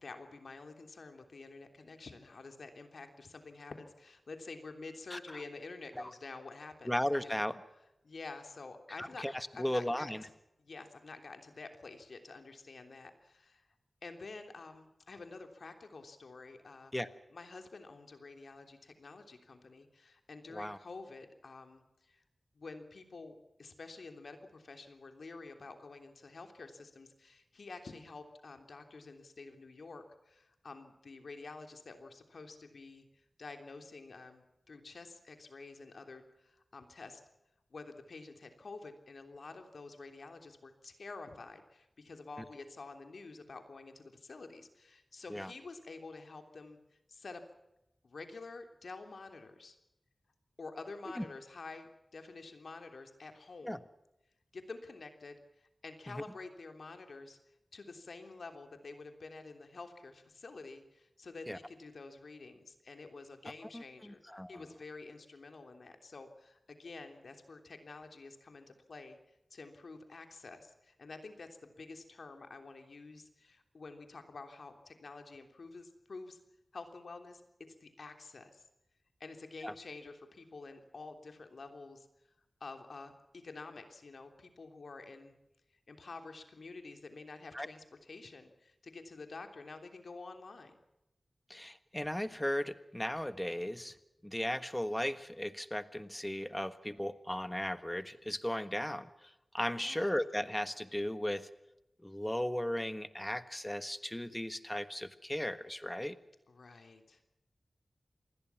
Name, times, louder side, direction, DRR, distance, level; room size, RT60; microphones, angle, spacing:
voice 1, 0.0-6.9 7.2-7.4 8.0-10.2 10.6-13.7 14.0-16.9 17.3-22.2 22.5-33.0 33.4-37.2 37.7-46.8 47.1-47.4 48.0-49.7 50.6-53.8 54.5-55.4 55.8-57.4 57.7-64.2 64.5-69.2 69.5-76.4 76.7-77.4 77.8-78.6 79.2-82.1 82.6-85.4 85.9-90.8 99.8-100.1 106.5-107.2, left 3 dB, 80° left, 6 dB, 3.3 m, -49 dB
voice 2, 5.1-5.4 5.9-6.1 6.8-7.6 9.0-10.3 16.9-17.1 20.5-20.8 45.3-45.5 51.2-51.3 53.6-53.8 56.1-56.2 61.5-61.6 63.7-64.6 79.6-79.7 87.5-87.7 91.5-94.0 94.2-101.5 102.0-106.2, left 1 dB, 10° left, 11 dB, 1.4 m, -36 dB
27.5 x 20.5 x 5.9 m, 0.89 s
wide cardioid pair, 95°, 0 cm